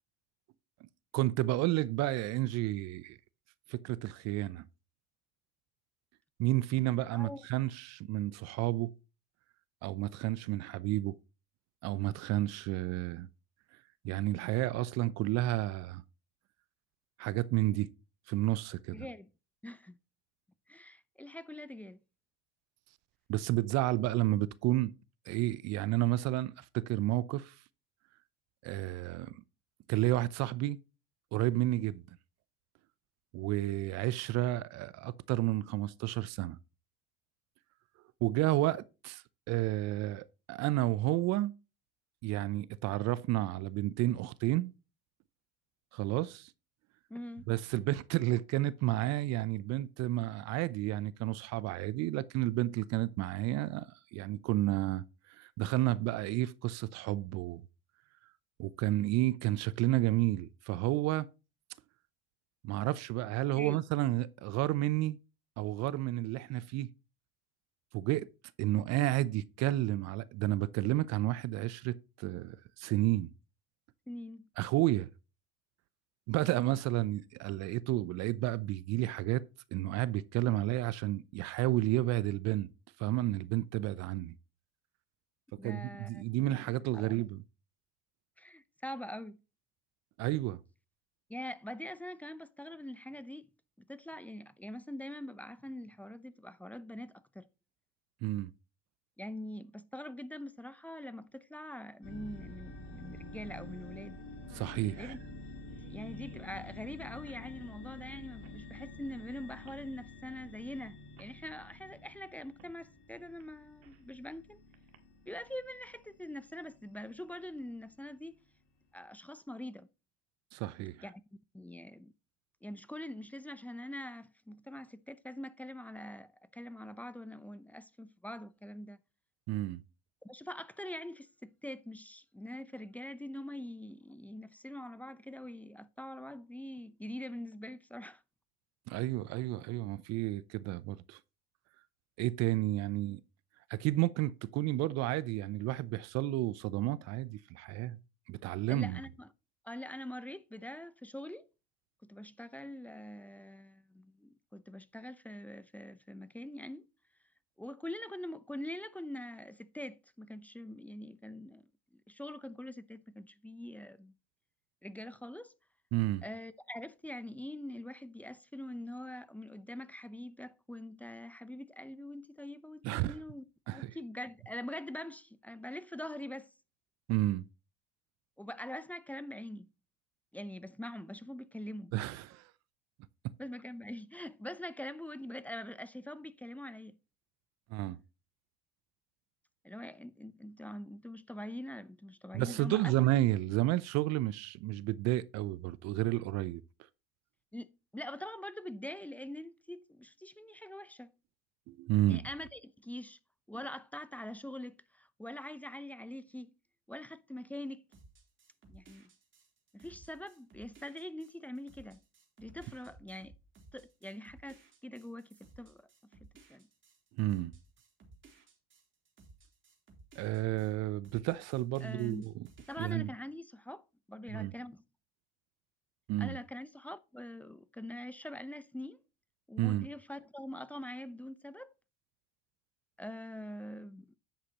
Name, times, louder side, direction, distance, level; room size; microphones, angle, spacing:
voice 1, 1.1-3.2 3.7-4.6 6.4-8.9 9.8-11.1 11.8-13.3 14.0-16.0 17.2-17.9 18.3-19.1 23.3-24.9 25.3-27.5 28.6-29.3 29.9-30.8 31.3-32.0 33.3-36.6 38.2-41.5 42.2-44.7 45.9-46.5 47.5-53.9 54.1-55.0 55.4-57.6 58.6-61.3 62.6-65.2 65.6-66.9 67.9-68.3 68.6-73.3 74.6-75.1 76.3-79.4 79.7-82.7 83.0-84.3 85.6-87.4 90.2-90.6 98.2-98.5 104.5-105.1 120.5-121.0 129.5-129.8 138.9-141.2 142.2-143.2 143.7-148.0 148.3-149.0 165.9-166.2 172.8-173.2 173.7-173.9 177.1-177.4 181.9-182.4 187.7-188.0 192.3-196.6 201.7-202.2 217.2-217.5 220.2-222.5 222.8-223.1 224.3-224.5 226.1-226.4 229.6-229.9, right 16 dB, 60° right, 0.6 m, -31 dB
voice 2, 7.1-7.4 18.9-19.3 19.6-20.0 20.7-22.0 47.1-47.5 63.6-63.8 74.1-74.5 85.6-86.7 86.9-87.3 88.4-89.4 91.3-93.5 93.9-97.5 99.2-104.2 105.0-105.2 105.9-114.6 115.3-118.4 118.9-119.9 121.0-121.2 121.5-122.1 122.6-129.0 130.2-138.2 148.7-149.3 149.6-151.5 152.0-156.9 157.6-161.6 162.1-164.1 164.8-165.5 166.2-176.5 178.4-179.7 180.3-181.9 183.4-187.0 187.9-188.0 189.6-192.9 197.5-201.1 202.1-203.2 203.5-206.5 206.9-207.8 208.7-209.0 209.7-212.0 212.4-213.3 213.7-215.9 216.5-216.7 221.8-222.3 222.7-224.8 226.2-229.0 229.5-231.7 233.0-234.2, left 1 dB, 5° left, 0.7 m, -44 dB
sound 1, 100.6-100.7 102.5-102.6 102.9-103.0 103.6-103.8 104.1-104.2 104.3-106.5 107.3-107.5 108.4-108.6 109.6-109.9 110.7-110.8 111.1-111.3 112.6-112.8 113.2-114.1 114.7-115.0, right 9 dB, 75° right, 1.8 m, -59 dB
sound 2, 102.0-118.1, left 3 dB, 65° left, 3.6 m, -49 dB
sound 3, 207.9-220.8 221.0-222.9, right 3 dB, 40° right, 3.5 m, -60 dB
10.0 x 7.6 x 3.0 m
hypercardioid pair, 75°, 30 cm